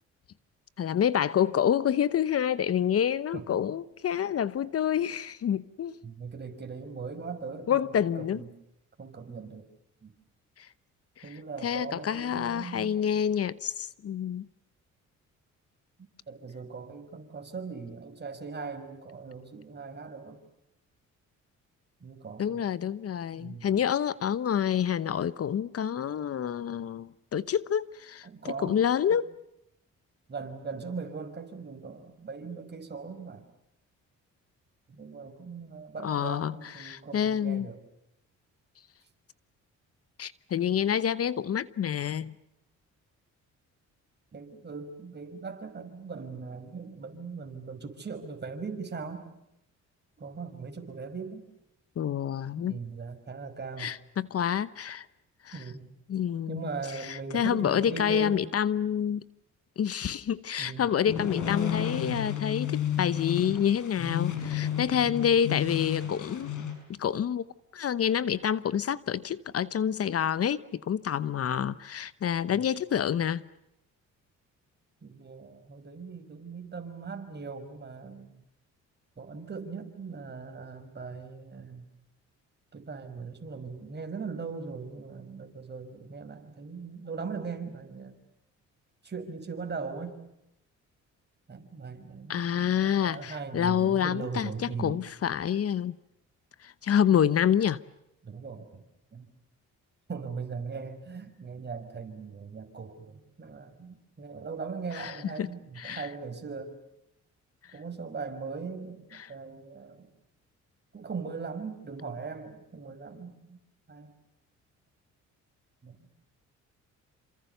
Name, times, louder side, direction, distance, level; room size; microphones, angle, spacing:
voice 1, 0.8-6.0 7.7-8.4 10.6-10.7 11.2-11.3 11.6-14.5 22.4-28.3 28.6-29.2 36.0-37.7 40.2-42.3 52.0-52.8 53.8-55.1 55.4-55.6 56.1-56.6 57.1-59.2 59.8-66.5 66.9-67.4 67.7-73.4 92.3-96.0 96.6-97.8 104.9-105.5 105.8-106.1 109.1-109.3, left 9 dB, 50° left, 0.9 m, -28 dB
voice 2, 6.0-8.5 9.0-9.7 10.0-10.1 11.2-13.3 16.0-20.4 22.0-22.6 23.3-23.7 28.2-28.8 29.1-29.2 30.3-33.4 34.9-37.8 44.3-49.3 50.2-51.5 52.6-53.9 55.5-55.9 56.5-58.4 60.6-60.9 72.5-72.6 75.0-78.4 79.2-81.8 82.7-88.2 89.0-90.2 91.5-95.1 98.2-98.8 99.1-99.3 100.1-106.8 107.7-110.1 110.9-113.6 113.9-114.1 115.8-116.1, right 5 dB, 35° right, 5.4 m, -40 dB
sound 1, 61.1-66.7, left 9 dB, 75° left, 6.4 m, -32 dB
28.5 x 26.5 x 6.8 m
cardioid pair, 90°, 30 cm